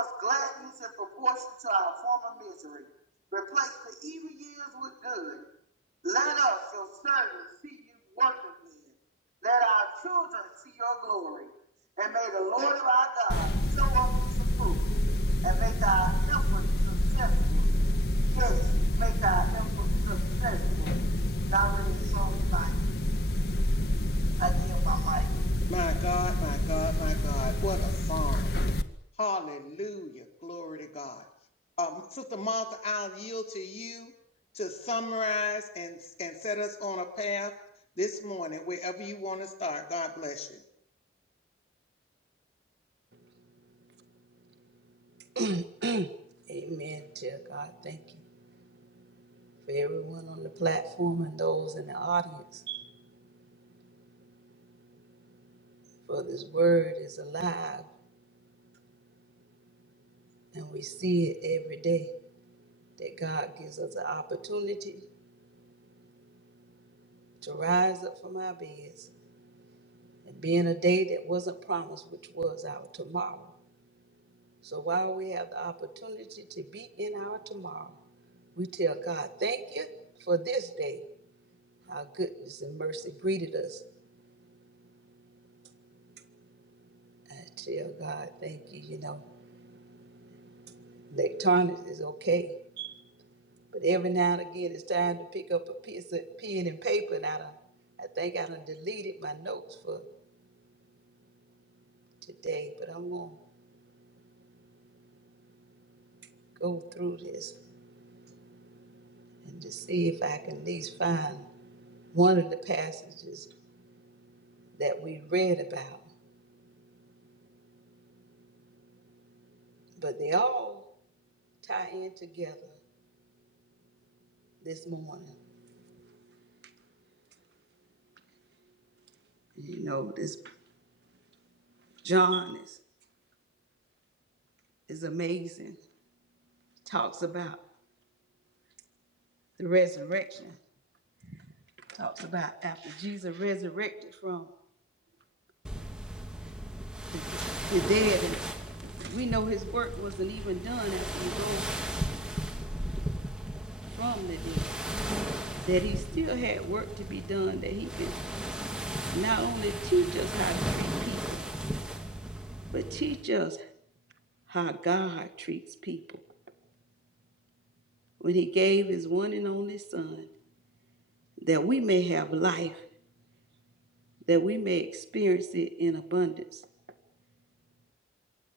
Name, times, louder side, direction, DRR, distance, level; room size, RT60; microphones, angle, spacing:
voice 1, 0.0-2.8 3.3-5.4 6.0-7.8 8.2-8.7 9.4-10.5 10.8-11.5 12.0-14.3 14.6-15.0 15.4-17.7 18.3-18.6 18.9-20.9 21.5-22.7 24.4-25.3, right 3 dB, 40° right, 4 dB, 5.4 m, -30 dB
sound 1, 13.3-28.8, left 1 dB, 60° left, 2.0 m, -27 dB
voice 2, 25.7-28.5 29.2-31.3 31.8-34.1 34.5-37.5 38.0-40.6, left 2 dB, 35° left, 6 dB, 3.5 m, -33 dB
voice 3, 45.4-46.1 46.5-48.2 49.7-52.9 56.1-57.8 60.5-62.1 63.0-65.0 67.4-69.1 70.3-73.5 74.6-77.9 78.6-79.9 80.3-81.0 81.9-83.8 87.3-93.0 93.7-97.5 98.0-100.0 102.4-103.3 106.6-113.5 114.8-116.0 120.0-120.8 121.7-122.6 124.6-125.4 129.6-130.5 132.0-132.8 134.9-135.8 136.9-137.6 139.6-140.6 141.9-144.5 147.1-148.4 149.0-151.8 154.0-154.7 155.7-158.1 159.1-161.4 162.7-163.7 164.5-166.0 168.2-170.3 171.4-172.8 174.3-176.6, right 2 dB, 70° right, 10 dB, 1.7 m, -31 dB
sound 2, 145.6-163.2, right 1 dB, 5° right, 3.5 m, -36 dB
27.5 x 24.5 x 8.4 m, 0.68 s
head